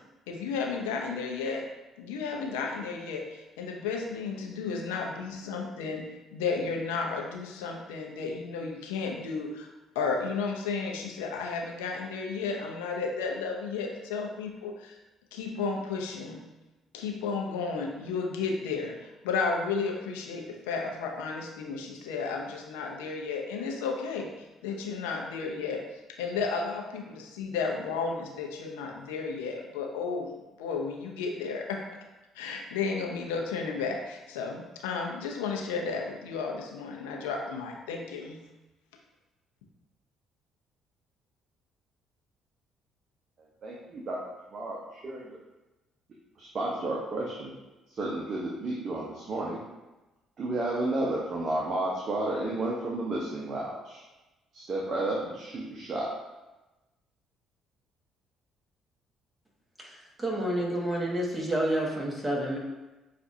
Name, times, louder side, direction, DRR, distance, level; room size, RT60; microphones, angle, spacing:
voice 1, 0.3-1.6 2.0-6.0 6.3-9.7 9.9-15.0 15.3-16.4 16.9-25.8 26.2-30.3 30.6-31.8 32.3-38.4, left 4 dB, 85° left, 1 dB, 0.6 m, -33 dB
voice 2, 43.6-44.2 44.5-45.4 46.4-47.5 47.9-49.6 50.4-54.0 54.5-56.1, right 2 dB, 45° right, -4 dB, 0.8 m, -32 dB
voice 3, 59.8-62.6, right 1 dB, 20° right, -2 dB, 1.2 m, -29 dB
5.8 x 2.5 x 2.7 m, 1.1 s
hypercardioid pair, 60°, 0 cm